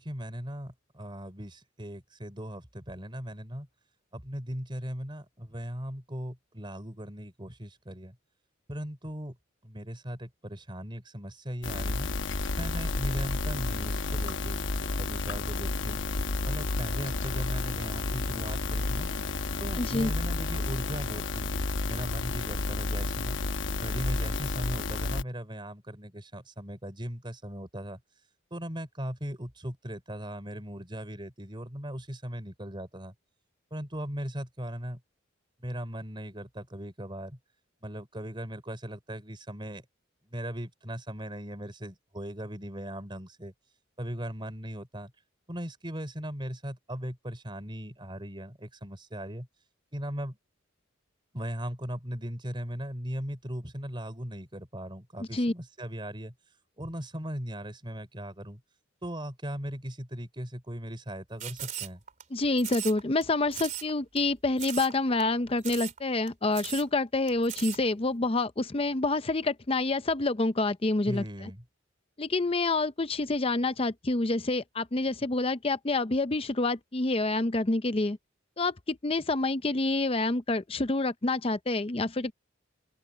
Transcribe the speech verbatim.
देखिए, मैंने ना अ, अभी स एक से दो हफ्ते पहले ना मैंने ना अपने दिनचर्या में ना व्यायाम को लागू करने की कोशिश करी है। परंतु मेरे साथ एक परेशानी, एक समस्या ये आ रही है ना, मैं ना निरंतर नींद को लेके कभी क्या तो देखिए, मतलब पहले हफ्ते जब मैंने व्यायाम की शुरुआत करी थी ना, तो जी, मेरे में ना देखिए ऊर्जा बहुत थी। मेरा मन भी करता था, जैसे ना घड़ी में जैसे समय होता था ना मेरा व्यायाम करने के श समय का, जिम का समय होता था, तो ना मैं काफ़ी उत्सुक रहता था, मेरे में ऊर्जा भी रहती थी और ना मैं उसी समय निकल जाता था। परंतु अब मेरे साथ क्या हो रहा है ना, मेरा मन नहीं करता कभी-कभार, मतलब कभी-कभार मेरे को ऐसा लगता है कि समय मेरा भी इतना समय नहीं है, मेरे से होएगा भी नहीं व्यायाम ढंग से, कभी-कभार मन नहीं होता। तो ना इसकी वजह से ना मेरे साथ अब एक परेशानी आ रही है, एक समस्या आ रही है कि ना मैं व्यायाम को ना अपने दिनचर्या में ना नियमित रूप से ना लागू नहीं कर पा रहा हूँ। काफ़ी जी। समस्या भी आ रही है और ना समझ नहीं आ रहा इसमें मैं क्या करूँ? तो अ, क्या मेरी किसी तरीके से कोई मेरी सहायता कर सकते हैं? जी, ज़रूर। मैं समझ सकती हूँ कि पहली बार हम व्यायाम करने लगते हैं और शुरू करते हैं वो चीज़ें, वो बहु उसमें बहुत सारी कठिनाइयाँ सब लोगों को आती है मुझे लगता है। हुँ। लेकिन मैं और कुछ चीज़ें जानना चाहती हूँ, जैसे आपने जैसे बोला कि आपने अभी-अभी शुरुआत की है व्यायाम करने के लिए। तो आप कितने समय के लिए व्यायाम कर शुरू रखना चाहते हैं? या फिर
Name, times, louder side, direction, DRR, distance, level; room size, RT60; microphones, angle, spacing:
voice 1, 0.0-3.7 4.1-8.2 8.7-9.4 9.6-12.1 12.5-14.6 15.0-16.0 16.4-19.1 19.6-21.5 21.8-23.4 23.8-28.0 28.5-33.1 33.7-35.0 35.6-37.4 37.8-39.8 40.3-43.5 44.0-45.1 45.5-49.5 49.9-50.4 51.3-56.3 56.8-58.6 59.0-62.0 71.0-71.6, equal, 25° right, 4.0 m, -38 dB
sound 1, 11.6-25.2, left 3 dB, 65° left, 1.0 m, -31 dB
voice 2, 19.8-20.1 55.2-55.5 62.3-71.2 72.2-78.2 78.6-82.3, left 2 dB, 30° left, 0.6 m, -27 dB
sound 2, 61.4-62.2 62.6-63.2 63.5-63.9 64.2-64.3 64.6-64.9 65.2-65.3 65.6-66.0 66.3-66.4 66.5-66.9 67.3-67.8, right 10 dB, 40° right, 3.4 m, -37 dB
open air
head